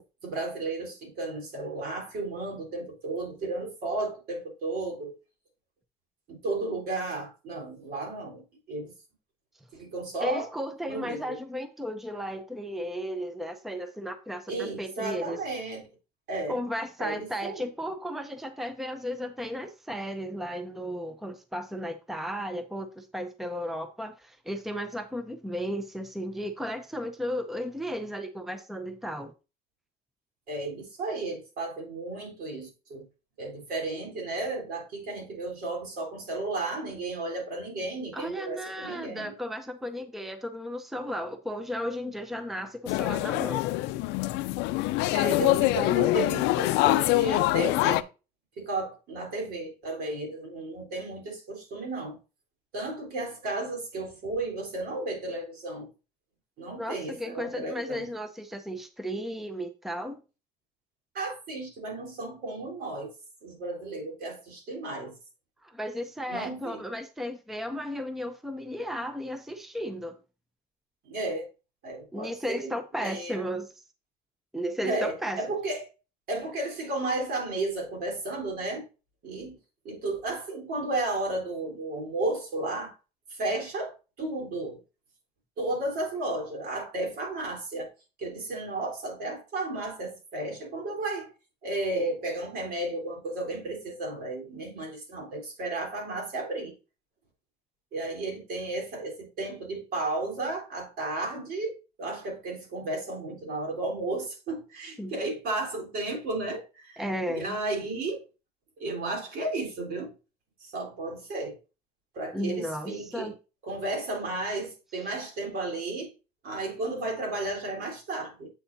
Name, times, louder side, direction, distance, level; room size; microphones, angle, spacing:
voice 1, 0.0-5.1 6.3-8.4 8.7-8.9 9.7-10.5 10.9-11.4 14.5-15.8 16.3-16.6 17.0-17.7 30.5-33.1 33.4-39.3 45.1-48.1 48.6-52.2 52.7-55.9 56.6-58.1 61.1-63.1 63.4-65.1 66.3-66.8 71.0-71.5 71.8-72.7 73.0-73.4 74.8-75.8 76.3-78.9 79.2-79.6 79.8-82.9 83.3-84.8 85.6-87.9 88.2-91.3 91.6-96.8 97.9-108.3 108.8-110.1 110.6-111.6 112.1-113.3 113.6-116.1 116.4-118.5, right 2 dB, 60° right, 3.7 m, -33 dB
voice 2, 10.2-15.4 16.5-29.3 38.1-43.7 56.8-60.2 65.6-70.2 72.1-73.8 74.5-75.4 105.0-105.1 107.0-107.6 112.3-113.3, equal, ahead, 0.6 m, -34 dB
sound 1, 42.9-48.0, left 17 dB, 90° left, 0.5 m, -25 dB
8.0 x 6.4 x 2.7 m
cardioid pair, 130°, 17 cm